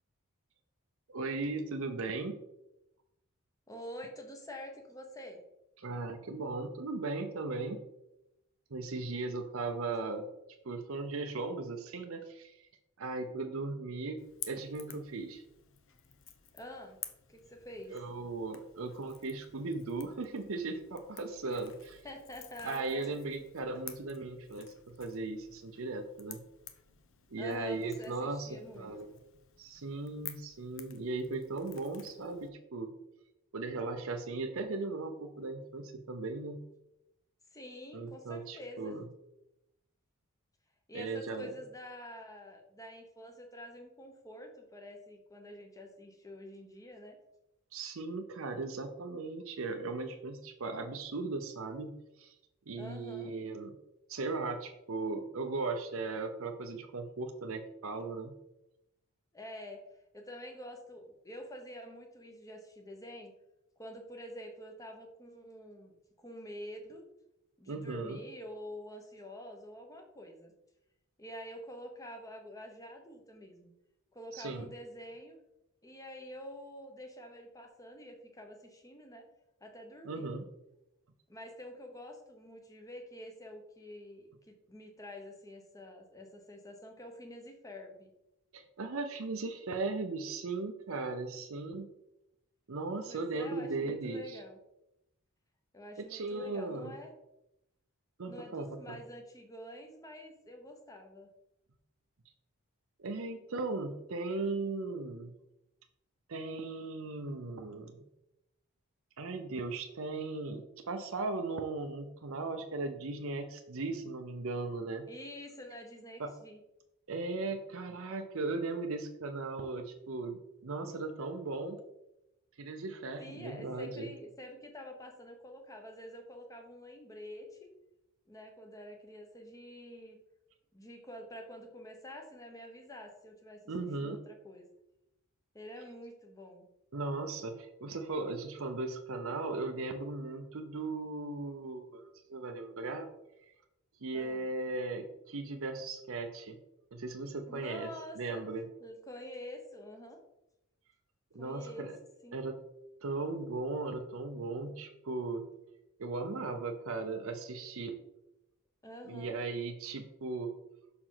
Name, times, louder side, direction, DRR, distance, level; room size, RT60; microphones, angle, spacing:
voice 1, 1.1-2.4 5.8-7.8 8.7-10.3 10.6-12.6 13.0-14.2 14.5-15.4 17.9-22.0 22.6-26.4 27.3-29.1 29.6-32.9 33.5-36.6 37.9-39.0 40.9-41.5 47.7-52.3 52.7-53.8 54.1-58.3 67.7-68.2 74.3-74.7 80.0-80.5 88.5-91.9 92.7-94.4 96.0-97.0 98.2-99.0 103.0-105.3 106.3-108.1 109.2-115.1 116.2-116.3 117.1-121.8 122.6-124.1 133.7-134.2 136.9-143.1 143.4-143.5 144.0-146.6 146.9-147.9 148.2-148.7 151.3-152.0 152.3-152.6 153.0-155.5 156.0-158.0 159.1-160.5, right 3 dB, 65° right, 5 dB, 0.7 m, -37 dB
voice 2, 3.7-5.4 10.0-10.2 16.5-17.0 17.3-18.0 21.5-21.6 22.0-23.2 27.4-28.9 37.5-39.0 40.9-47.2 52.8-53.3 59.3-59.8 60.1-63.3 63.8-67.0 67.6-70.5 71.2-73.7 74.1-75.4 75.8-79.3 79.6-80.3 81.3-88.1 93.1-94.6 95.7-97.1 98.3-101.3 115.1-116.6 123.2-127.7 128.3-130.2 130.7-134.7 135.5-136.6 144.1-144.4 147.5-148.4 148.8-150.2 151.4-151.9 152.2-152.4 158.8-159.4, equal, 15° left, 4 dB, 1.1 m, -47 dB
Crackle / Crack, 14.2-32.5, left 10 dB, 55° left, 0.8 m, -52 dB
6.2 x 4.9 x 5.7 m, 0.87 s
head